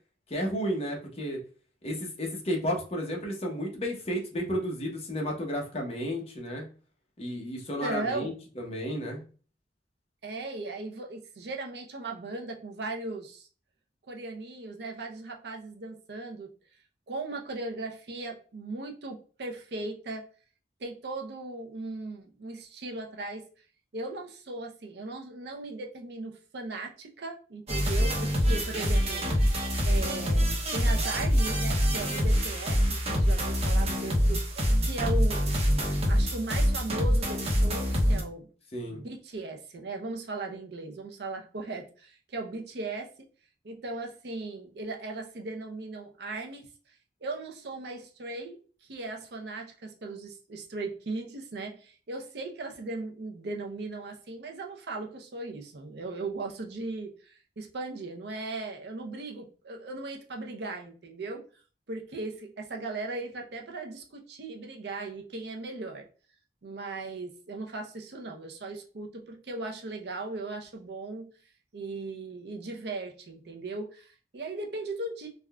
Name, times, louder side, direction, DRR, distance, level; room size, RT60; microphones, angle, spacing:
voice 1, 0.3-1.4 1.8-6.7 7.2-9.2 38.7-39.0, equal, 35° left, 0 dB, 0.8 m, -32 dB
voice 2, 7.8-8.5 10.2-13.5 14.1-16.5 17.1-20.2 20.8-23.4 23.9-35.4 36.1-38.5 38.9-43.1 43.6-46.7 47.2-48.6 48.9-61.5 61.9-66.1 66.6-71.3 71.7-75.3, right 3 dB, 65° right, 2 dB, 0.5 m, -38 dB
sound 1, 27.7-38.2, equal, 35° right, 0.8 m, -25 dB
3.6 x 2.2 x 2.2 m, 0.38 s
head